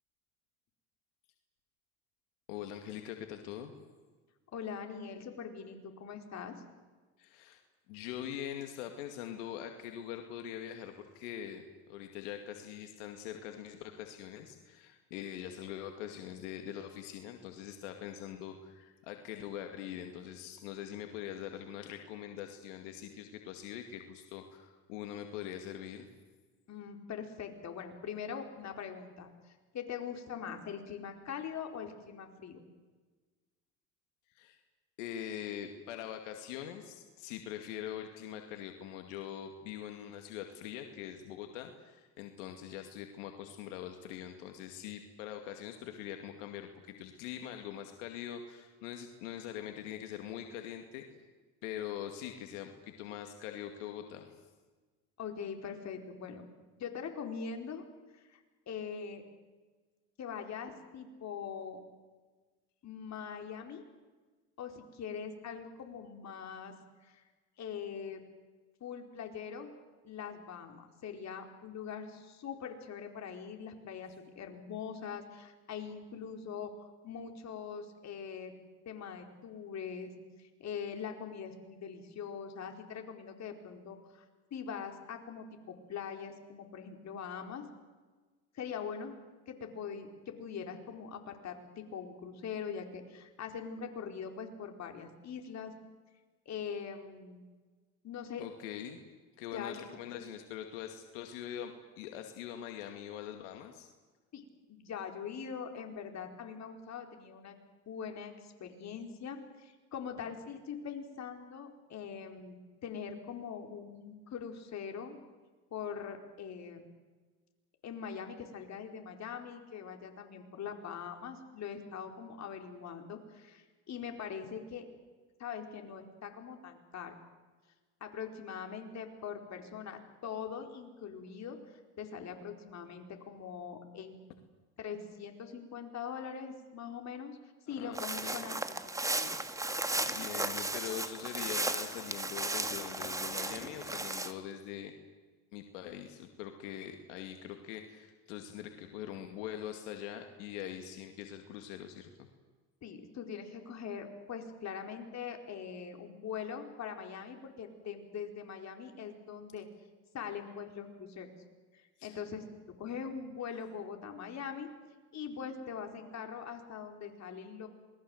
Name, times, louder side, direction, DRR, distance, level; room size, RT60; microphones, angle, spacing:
voice 1, 2.5-3.7 7.2-7.6 7.9-11.6 11.9-26.1 34.3-34.6 35.0-51.0 51.6-54.3 98.4-99.0 99.4-103.9 137.7-138.0 138.2-138.3 140.0-144.9 145.5-152.3 162.0-162.2, left 10 dB, 85° left, 5 dB, 2.3 m, -43 dB
voice 2, 4.5-6.6 26.7-32.6 55.2-56.4 56.8-57.8 58.1-59.2 60.2-61.8 62.8-63.8 64.6-66.8 67.0-67.2 67.6-68.2 68.8-69.7 70.0-78.5 78.8-80.1 80.4-84.2 84.5-87.7 88.5-89.2 89.5-95.7 96.5-97.4 98.0-98.4 99.5-100.3 104.3-107.6 107.9-112.6 112.8-115.2 115.7-116.9 117.8-124.9 125.4-127.2 128.0-134.2 134.8-137.4 137.7-138.8 139.2-139.3 152.8-159.7 160.1-161.3 161.7-162.4 162.8-164.7 165.1-167.7, left 7 dB, 50° left, 4 dB, 4.6 m, -42 dB
sound 1, 137.9-144.3, right 2 dB, 10° right, 2.0 m, -35 dB
27.5 x 21.0 x 8.0 m, 1.3 s
supercardioid pair, 85°, 36 cm